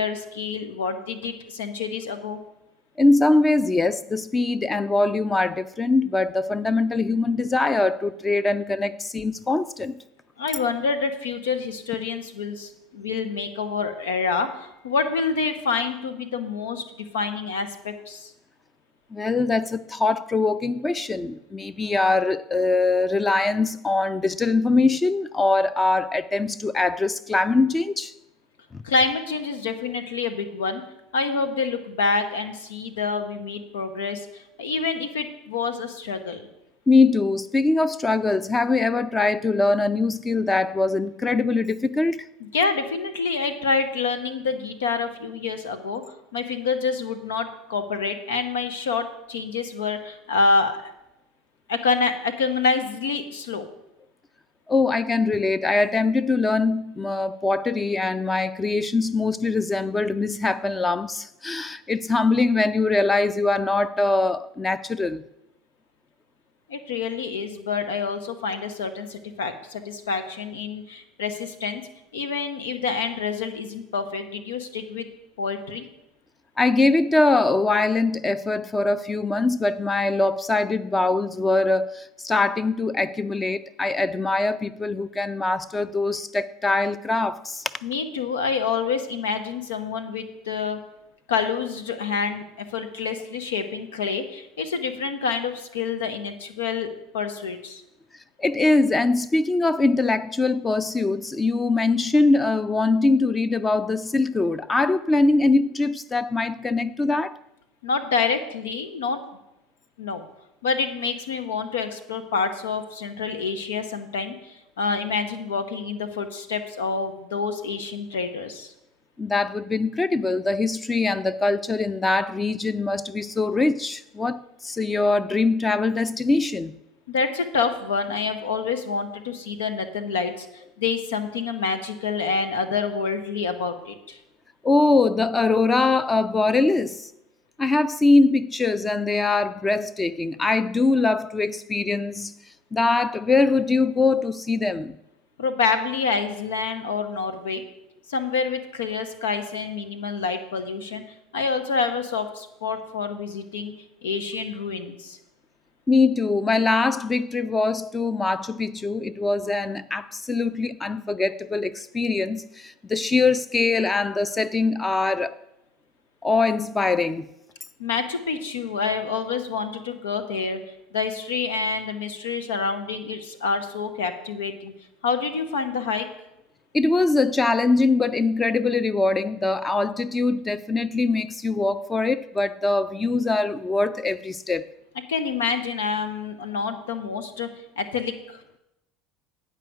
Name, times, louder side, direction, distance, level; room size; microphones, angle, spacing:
voice 1, 0.0-2.4 10.4-16.8 17.1-18.3 28.8-30.8 31.1-36.4 42.4-46.0 46.3-50.9 51.7-53.7 66.7-71.8 72.1-75.1 75.4-75.9 87.8-90.8 91.3-97.8 107.8-109.2 110.0-110.2 110.6-118.7 127.1-134.2 145.4-147.6 148.1-151.0 151.3-153.7 154.0-155.2 167.8-170.6 170.9-174.7 175.0-176.1 185.1-187.5 187.8-188.4, left 5 dB, 90° left, 0.9 m, -27 dB
voice 2, 3.0-10.0 19.1-28.1 28.7-28.8 36.9-42.3 54.7-65.2 76.6-87.7 98.4-107.4 119.2-126.7 134.6-137.1 137.6-142.3 142.7-145.0 155.9-165.3 166.2-167.3 176.7-184.7, left 3 dB, 20° left, 0.5 m, -22 dB
9.1 x 4.9 x 7.7 m
hypercardioid pair, 85°, 0 cm